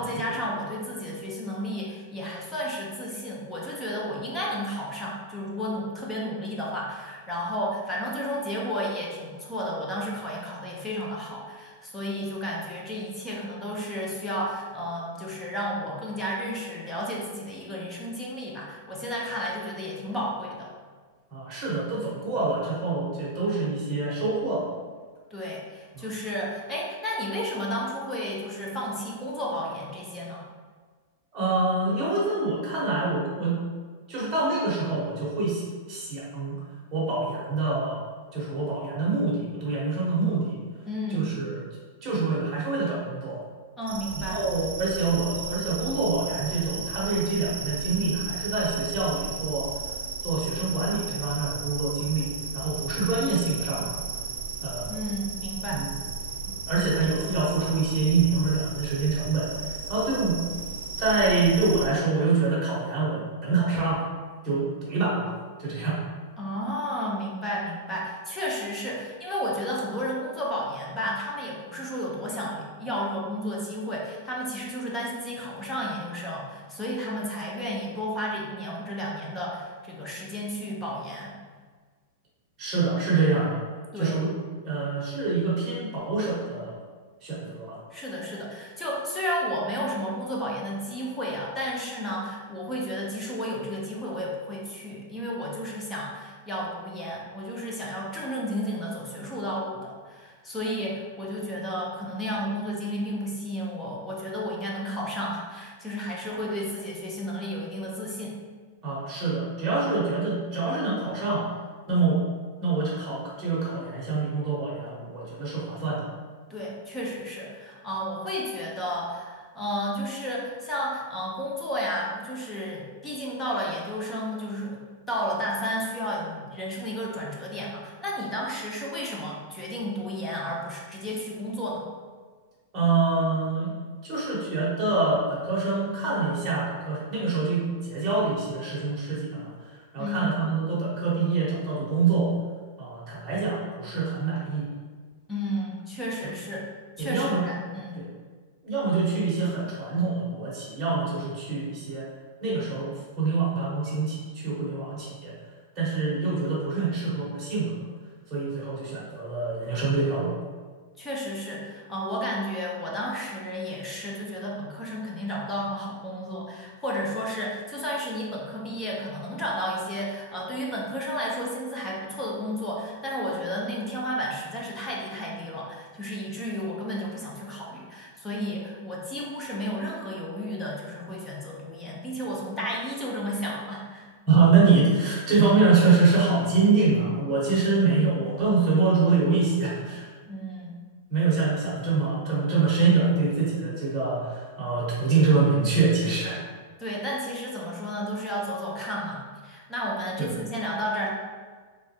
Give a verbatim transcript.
再加上我对自己的学习能力也还算是自信，我就觉得我应该能考上，就如果努特别努力的话。然后反正最终结果也挺不错的，我当时考研考得也非常的好，所以就感觉这一切可能都是需要呃，就是让我更加认识了解自己的一个人生经历吧。我现在看来就觉得也挺宝贵的。啊，是的，都走过了之后，就都是一些收获。对，就是哎，那你为什么当初会就是放弃工作保研这些呢？呃，因为在我看来，我我就是到那个时候，我就会想，我保研的，就是我保研的目的，我读研究生的目的，就嗯是就是为了还是为了找工作。嗯，明然白。后，而且我而且工作保研这种，他这这两年的经历还是在学校里做做学生管理这方面的工作经历，然后不是专业性上，呃嗯，明白。嗯，而且他有要付出一些一年或者两年的时间成本。然后对我，在对我来说，我又觉得考研我能考上就赌一把吧，就这样。哦，明白明白，确实是因为我觉得很多人工作保研吧，他们也不是说有多想要这个工作机会，他们其实就是担心自己考不上研究生，所以他们才愿意多花这一年或者两年的这个时间去保研。是的，是这样的，就是对。呃，是一个偏保守的选择。是的，是的，就虽然我没有什么工作保研的机会啊，但是呢，我会觉得即使我有这个机会，我也不会去，因为我就是想要读研，我就是想要正正经经的走学术道路的，所以我就觉得可能那样的工作经历并不吸引我，我觉得我应该能考上，就是还是会对自己的学习能力有一定的自信。啊，是的，只要是觉得只要是能考上，那么那我这考这个考研相比工作保研，我觉得是划算的。对，确实是，啊、我会觉得，嗯、就是像呃工作呀，就是毕竟到了研究生，就是到了大三，需要人生的一个转折点嘛。那你当时是为什么决定读研，而不是直接去工作嗯，就是觉得本科生看了一下本科那个时候就结交了一些师兄师姐嘛，然呢？后看了他嗯们都本科毕业找到的工作，啊、坦白讲不是很满意。嗯，确实是，确实是，对，要么嗯。对，要么就去一些很传统的国企，要么就是去一些那个时候互联网刚刚兴起，去互联网企业，但是又觉得不是很适合我的性格，所以最后就选择了研究生这条路。确实是，呃，我感觉我当时也是，就觉得本科生肯定找不到什么好工作，或者说是，就算是你本科毕业，可能能找到一些，呃，对于本科生来说薪资还不错的工作，但是我觉得那个天花板实在是太低太低了，就是以至于我根本就不想去考虑，所以我几乎是没有任何犹豫的，就是会选择读研，并且我从大一就这么想了。啊，那你这方面确实是好坚定啊！我其实没有，我更随波逐流一些，嗯。没有像你想的这么这么这么深远，对自己的这个呃途径这么明确。其实，对，但其实怎么说呢，都是要走走看嘛。那我们这次对。先聊到这儿。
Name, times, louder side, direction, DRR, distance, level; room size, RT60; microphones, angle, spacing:
voice 1, 0.0-20.7 25.3-30.4 40.9-41.3 43.8-44.4 54.9-55.9 66.4-81.4 83.9-84.2 87.9-108.4 116.5-124.8 125.1-131.9 140.0-140.4 145.3-146.6 147.0-148.0 161.0-184.1 190.3-190.8 196.8-201.1, equal, 10° left, -4 dB, 0.5 m, -32 dB
voice 2, 21.3-24.7 25.9-26.0 31.3-33.6 34.1-35.6 35.9-36.6 36.9-38.0 38.3-40.6 41.1-41.6 42.0-43.4 44.1-49.7 50.2-53.9 54.6-54.9 55.7-55.9 56.4-60.4 61.0-64.0 64.4-65.3 65.6-66.0 82.6-83.6 83.9-84.3 84.6-86.7 87.2-87.8 108.8-111.4 111.9-112.2 112.6-116.1 132.7-133.7 134.0-139.5 139.9-142.3 142.8-144.7 146.2-146.3 147.0-147.4 147.9-148.1 148.6-152.0 152.4-155.3 155.8-157.8 158.3-160.4 184.3-190.1 191.1-196.4 200.2-200.3, right 4 dB, 20° right, -7 dB, 1.1 m, -25 dB
sound 1, 43.9-61.9, right 5 dB, 85° right, 0.4 m, -35 dB
3.4 x 3.1 x 2.9 m, 1.5 s
supercardioid pair, 170°, 0 cm